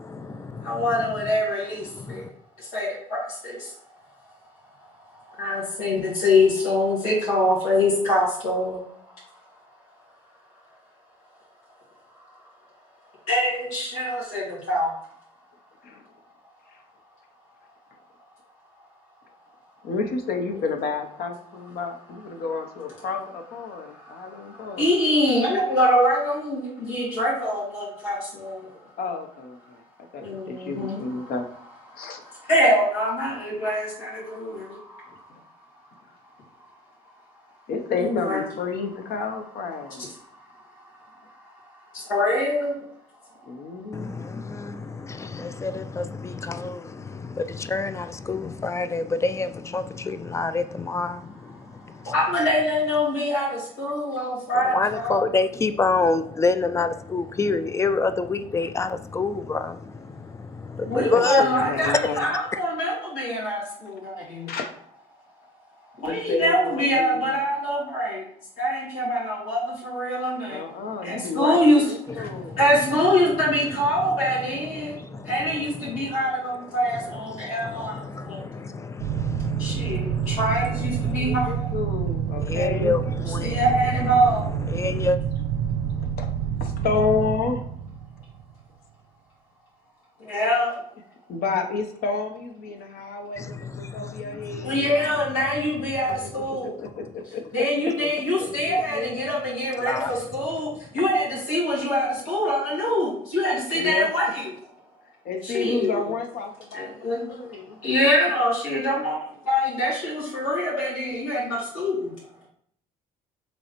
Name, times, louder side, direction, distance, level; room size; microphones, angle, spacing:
voice 1, 0.0-1.3 1.8-2.3 43.9-52.1 54.5-62.6 72.2-72.6 73.9-76.3 76.6-81.4 82.4-85.2 93.4-95.2 96.1-96.2 98.4-99.1 99.8-100.2, left 3 dB, 15° left, 0.4 m, -29 dB
voice 2, 0.6-2.2 2.7-3.7 5.4-8.8 13.3-14.9 20.5-20.6 24.1-24.2 24.5-28.7 30.2-31.0 32.2-35.0 38.0-38.4 40.0-40.1 41.9-42.7 52.1-55.3 60.8-64.5 66.0-68.2 68.6-70.6 71.0-71.8 72.1-72.3 72.6-74.9 75.3-78.4 79.6-81.6 83.4-84.5 90.2-90.7 94.6-96.8 97.5-100.7 100.9-104.4 105.4-106.1 106.7-107.4 107.8-109.2 109.5-112.1, left 1 dB, 90° left, 2.0 m, -24 dB
voice 3, 19.8-24.9 29.0-29.8 30.1-31.5 32.0-32.2 37.7-40.1 43.5-44.1 61.0-62.2 64.5-64.7 66.1-67.4 70.5-72.6 81.0-82.9 86.2-86.3 86.6-87.7 91.3-94.9 96.8-97.7 103.7-104.1 105.2-107.8, left 4 dB, 60° left, 0.9 m, -30 dB
sound 1, 79.0-88.6, right 9 dB, 70° right, 0.4 m, -28 dB
5.3 x 3.3 x 3.0 m
hypercardioid pair, 65°, 18 cm